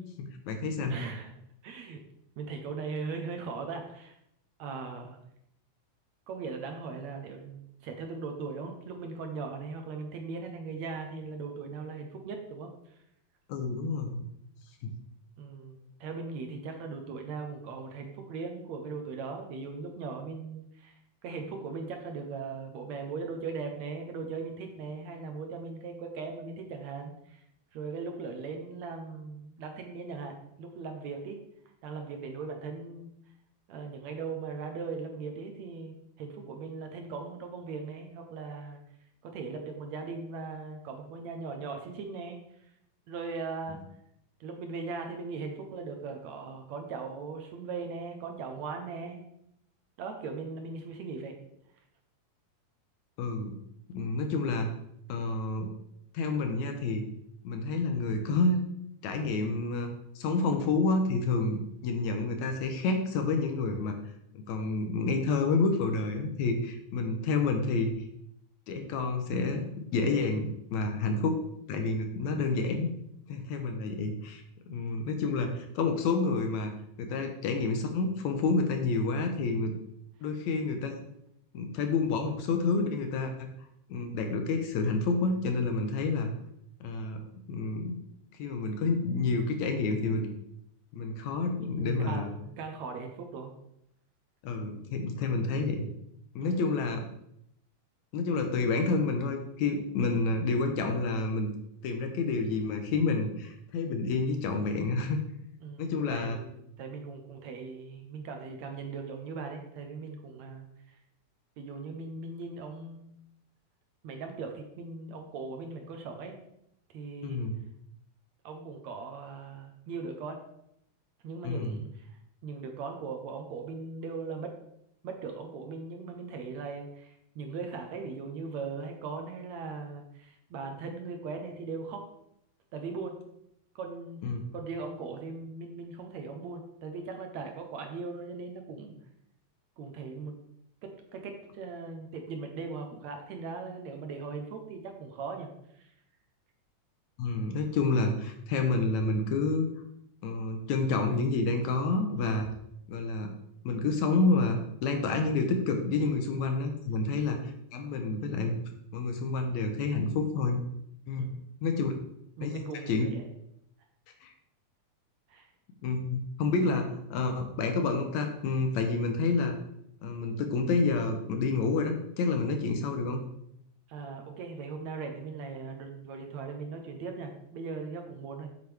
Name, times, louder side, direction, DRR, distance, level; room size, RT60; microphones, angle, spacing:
voice 1, 0.2-1.0 13.5-14.2 14.8-15.0 53.2-53.5 53.9-54.7 55.1-55.7 56.1-57.0 57.4-58.6 59.0-64.0 64.3-67.9 68.7-69.7 69.9-71.4 71.7-72.9 73.3-76.7 77.0-79.7 80.2-81.0 81.5-83.5 83.9-86.3 86.8-87.2 87.5-88.0 88.3-90.3 90.9-92.3 94.4-95.9 96.4-97.1 98.1-101.5 101.8-105.2 105.8-106.4 117.2-117.5 121.4-121.8 134.2-134.4 147.2-149.7 150.2-152.5 152.9-153.3 153.6-158.6 158.9-160.6 161.1-161.9 162.4-162.5 162.9-163.1 164.2-164.3 165.8-169.5 170.0-173.2, left 3 dB, 70° left, 5 dB, 2.1 m, -29 dB
voice 2, 0.9-1.3 1.6-2.0 2.4-4.1 4.6-5.2 6.3-12.7 15.4-21.0 21.2-27.4 27.7-31.4 31.8-33.1 33.7-38.8 39.2-42.4 43.1-43.8 44.4-49.2 50.0-51.4 91.6-93.5 96.4-96.6 105.6-110.7 111.6-113.2 114.0-116.4 116.9-117.4 118.4-120.4 121.2-122.2 122.4-124.5 125.0-132.1 132.7-133.2 133.8-134.2 134.5-139.0 139.8-140.4 140.8-145.9 161.1-161.4 162.4-163.2 165.3-165.5 173.9-178.5, right 4 dB, 70° right, 4 dB, 2.0 m, -39 dB
8.1 x 7.9 x 3.5 m, 0.76 s
omnidirectional pair, 3.6 m